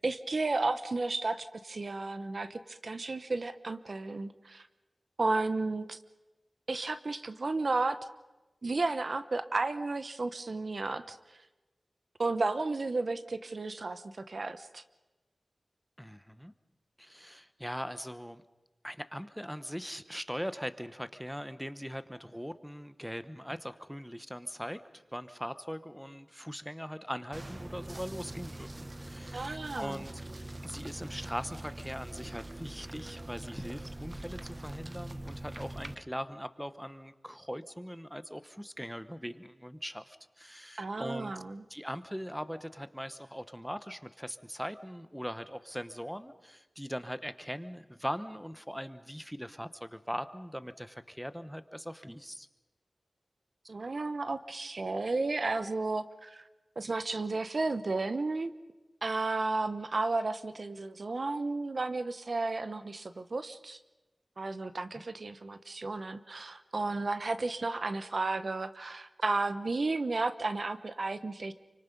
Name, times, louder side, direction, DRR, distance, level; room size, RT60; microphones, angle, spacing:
voice 1, 0.0-4.6 5.2-6.0 6.7-8.0 8.6-11.2 12.2-14.8 29.3-30.0 40.8-41.6 53.6-56.4 56.8-58.5 59.0-63.8 64.4-71.5, right 3 dB, 65° right, 12 dB, 1.0 m, -33 dB
voice 2, 16.0-16.5 17.0-18.4 18.8-30.2 30.6-41.3 41.7-52.5 65.0-65.1, equal, ahead, 12 dB, 1.0 m, -40 dB
sound 1, 27.3-36.0, right 1 dB, 30° right, 0.9 m, -43 dB
28.5 x 24.5 x 5.4 m, 1.1 s
wide cardioid pair, 75°, 0 cm